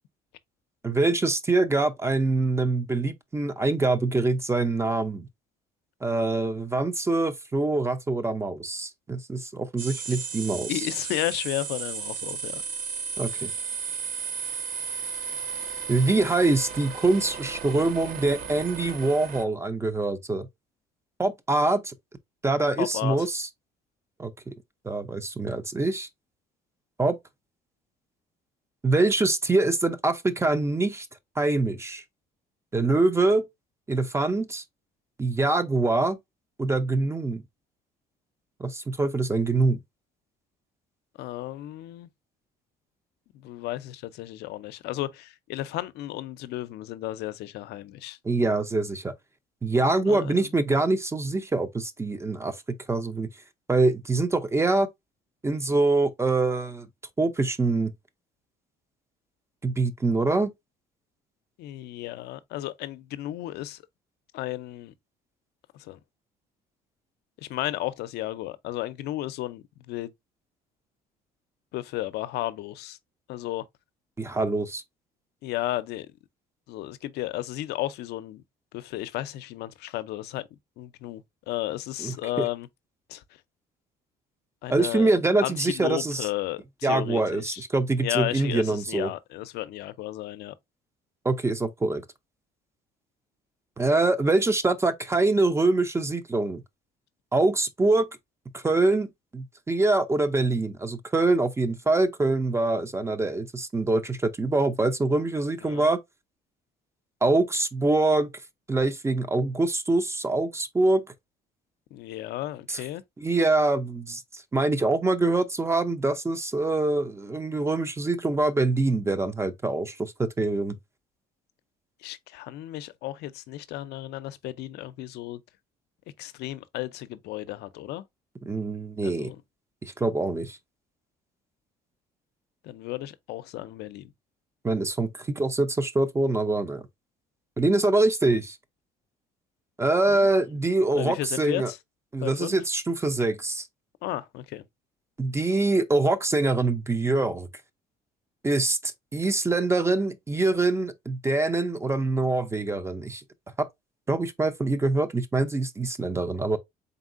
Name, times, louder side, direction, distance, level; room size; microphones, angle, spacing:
voice 1, 0.8-5.2 6.0-10.9 13.2-13.5 15.9-20.5 21.2-21.9 22.4-23.5 24.2-24.5 24.8-26.1 27.0-27.2 28.8-31.1 31.4-32.0 32.7-33.4 33.9-34.6 35.2-36.2 36.6-37.4 38.6-39.8 48.2-49.1 49.6-52.5 52.9-53.3 53.7-54.9 55.4-56.9 57.2-57.9 59.6-60.5 74.2-74.8 82.0-82.5 84.7-86.3 86.8-89.1 91.2-92.0 93.8-96.6 97.3-98.1 98.5-106.0 107.2-108.3 108.7-111.0 112.7-112.8 113.2-120.8 128.5-129.3 129.8-130.6 134.6-136.9 137.6-138.6 139.8-141.7 142.1-143.7 145.2-147.5 148.4-153.2 154.1-156.6, right 2 dB, 15° right, 0.5 m, -24 dB
sound 1, 9.8-19.4, right 6 dB, 55° right, 0.8 m, -34 dB
voice 2, 10.7-12.6 22.8-23.3 41.2-42.1 43.3-48.2 50.1-50.5 61.6-63.8 64.3-64.9 65.7-66.0 67.4-70.1 71.7-73.0 73.3-73.6 75.4-76.1 76.7-78.4 78.7-80.5 80.8-81.2 81.5-82.7 83.1-83.2 84.6-85.1 85.4-87.6 88.0-90.5 105.6-105.9 111.9-113.0 122.0-125.4 126.2-128.0 129.0-129.4 132.6-134.1 140.1-140.3 140.9-141.8 142.2-142.6 144.0-144.6, left 15 dB, 80° left, 0.5 m, -33 dB
3.9 x 3.6 x 2.4 m
cardioid pair, 110°, 17 cm